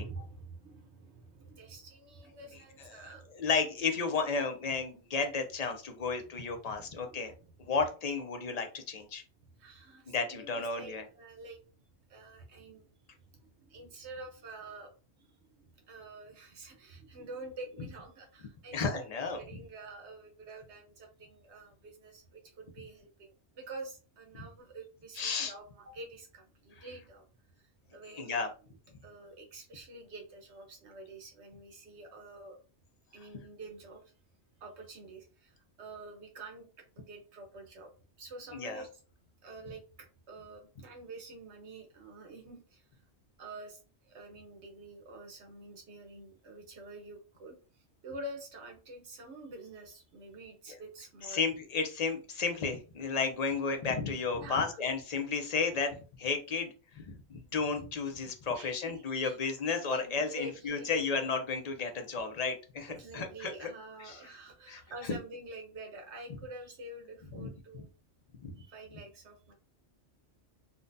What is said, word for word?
Like if you want uh, uh, get that chance to go to your past, okay, what thing would you like to change that you done Something is like earlier? uh, like uh, I'm instead of uh, uh, don't take me wrong. uh, Instead of No. studying, uh, we could have done something uh, business which could be helping because uh, now if we see job market is completely down. We Yeah. can't uh, especially get the jobs nowadays when we see uh, I mean Indian jobs opportunities. Uh, we can't get proper job. So somewhere Yeah. it's uh, like uh, than wasting money uh, in uh, s- I mean degree or some engineering, uh, whichever you could. You would have started some business. Maybe it's with small. Sim- it's sim- simply like going way back to your Yeah, past and simply say that, hey kid, don't choose this profession, do your business, or else in exactly. future you are not going to get a job, right? Exactly. Uh, or something like that. I could have saved four to five lakhs of money.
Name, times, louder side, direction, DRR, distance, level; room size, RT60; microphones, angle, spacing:
voice 1, 0.0-3.5 7.0-7.5 9.4-11.6 12.1-12.9 13.3-19.1 19.3-27.3 27.5-28.4 29.0-32.6 33.1-34.1 34.6-37.9 38.2-38.9 39.4-43.0 43.4-51.5 54.3-54.8 58.5-59.4 59.8-61.1 61.9-62.1 62.9-67.9 68.6-69.5, right 2 dB, 75° right, 2 dB, 1.1 m, -48 dB
voice 2, 3.4-7.3 7.6-9.2 10.1-11.0 18.7-19.6 25.2-25.5 28.2-28.5 38.5-38.8 51.3-63.7 64.7-64.8 67.3-67.5 68.4-68.5, left 5 dB, 45° left, 6 dB, 0.5 m, -33 dB
3.8 x 2.2 x 2.6 m, 0.35 s
omnidirectional pair, 1.2 m